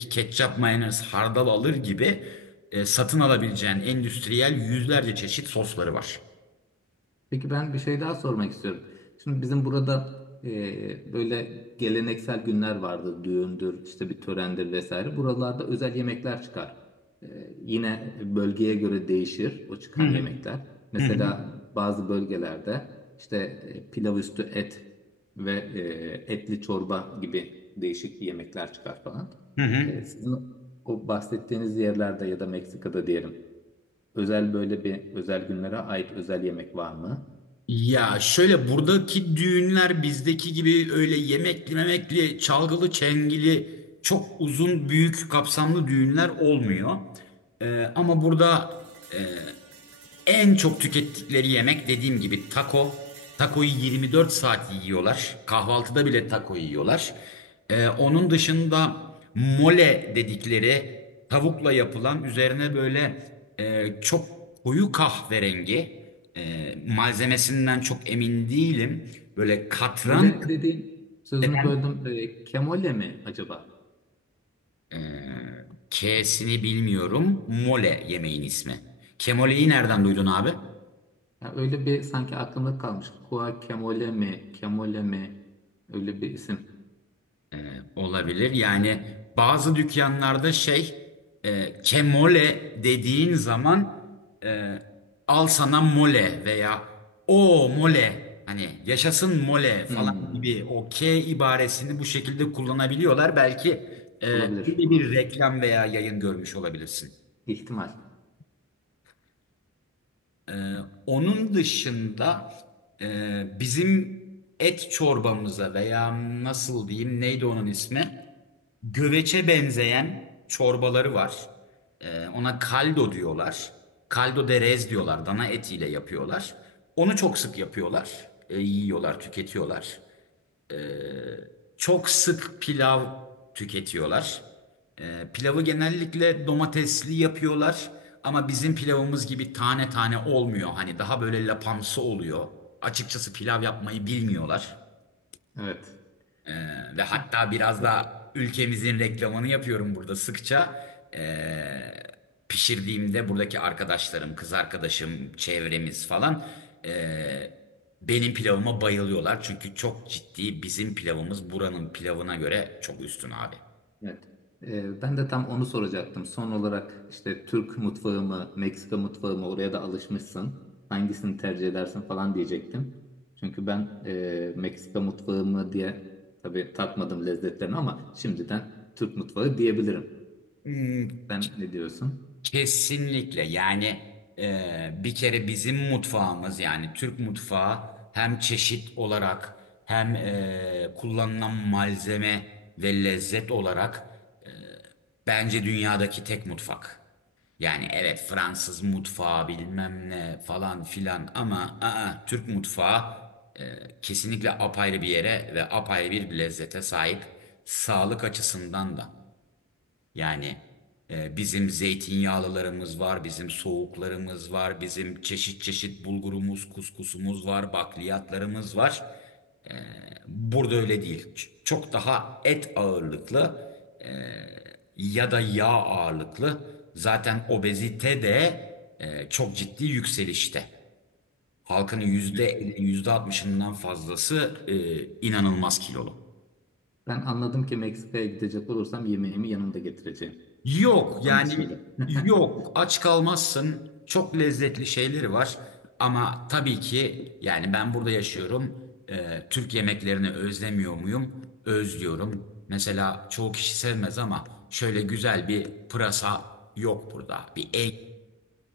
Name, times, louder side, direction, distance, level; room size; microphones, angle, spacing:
voice 1, 0.0-2.4 2.7-6.2 20.0-20.3 21.0-21.4 29.6-30.0 37.7-43.7 44.0-47.1 47.6-48.7 49.1-49.5 50.3-53.0 53.4-59.0 59.3-60.9 61.3-63.2 63.6-64.3 64.6-65.9 66.4-69.1 69.4-70.3 71.4-71.7 74.9-75.6 75.9-78.8 79.2-80.6 87.5-90.9 91.4-93.9 94.4-94.8 95.3-96.9 97.3-98.2 98.5-103.9 104.2-107.1 110.5-112.5 113.0-114.2 114.6-118.1 118.8-120.2 120.5-121.4 122.0-123.7 124.1-126.5 127.0-128.2 128.5-130.0 130.7-131.5 131.8-133.1 133.6-134.4 135.0-137.9 138.2-142.5 142.8-144.7 146.5-148.1 148.3-150.8 151.1-152.0 152.5-156.6 156.8-157.5 158.0-163.6 180.6-181.2 182.5-184.0 184.4-187.9 188.1-189.5 189.9-192.5 192.8-194.0 194.4-194.8 195.3-196.9 197.6-203.2 203.6-207.2 207.7-209.1 210.2-210.6 211.1-219.0 219.7-223.6 224.0-224.6 225.0-226.6 226.9-228.6 229.0-230.7 231.7-236.2 240.6-241.7 242.1-245.6 246.0-248.8 249.1-251.3 251.7-252.4 252.7-256.5 256.8-257.9, left 4 dB, 70° left, 0.8 m, -25 dB
voice 2, 7.3-8.9 9.3-10.1 10.4-16.7 17.2-20.6 20.9-22.9 23.3-24.8 25.4-29.3 29.8-30.4 30.9-33.4 34.1-37.2 70.0-70.9 71.3-73.7 81.4-85.4 85.9-86.7 99.9-100.6 104.3-105.1 107.5-108.0 145.5-145.9 147.1-147.2 147.8-147.9 164.0-164.2 164.6-170.6 170.9-172.9 173.4-176.0 176.4-180.1 181.3-182.2 232.3-232.4 237.1-240.4 241.3-242.3, left 1 dB, 15° left, 0.9 m, -29 dB
sound 1, 48.7-56.7, right 4 dB, 85° right, 4.3 m, -49 dB
29.5 x 18.0 x 5.1 m
head